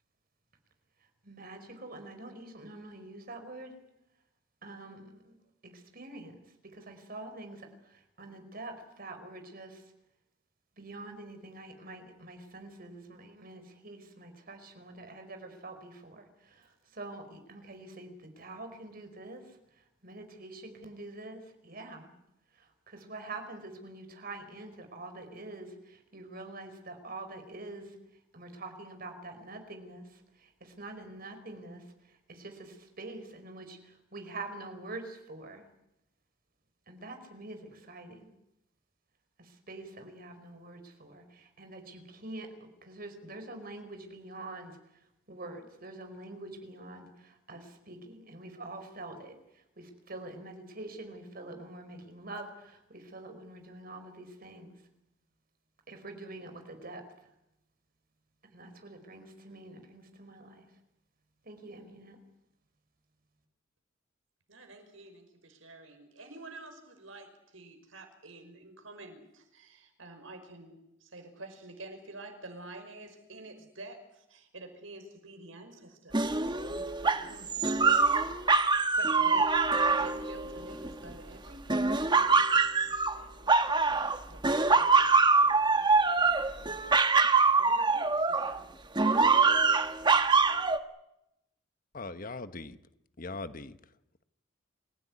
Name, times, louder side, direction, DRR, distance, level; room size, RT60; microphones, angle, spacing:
voice 1, 1.2-3.8 4.6-5.3 5.6-9.8 10.8-19.6 20.0-22.1 22.6-28.0 28.3-35.6 36.9-38.3 39.4-42.5 42.8-44.7 45.3-49.3 49.8-54.8 55.9-57.0 58.4-60.7 61.4-62.2, right 2 dB, 50° right, 7 dB, 5.0 m, -46 dB
voice 2, 64.5-78.0 78.9-83.4 83.7-86.1 87.6-88.7 89.3-89.6, right 2 dB, 80° right, 6 dB, 5.7 m, -49 dB
sound 1, 76.1-81.1 81.7-84.2 84.4-88.6 89.0-90.8, right 4 dB, 25° right, 1.4 m, -24 dB
voice 3, 91.9-92.8 93.2-93.8, left 3 dB, 45° left, 11 dB, 1.2 m, -40 dB
28.5 x 16.5 x 9.7 m, 0.84 s
head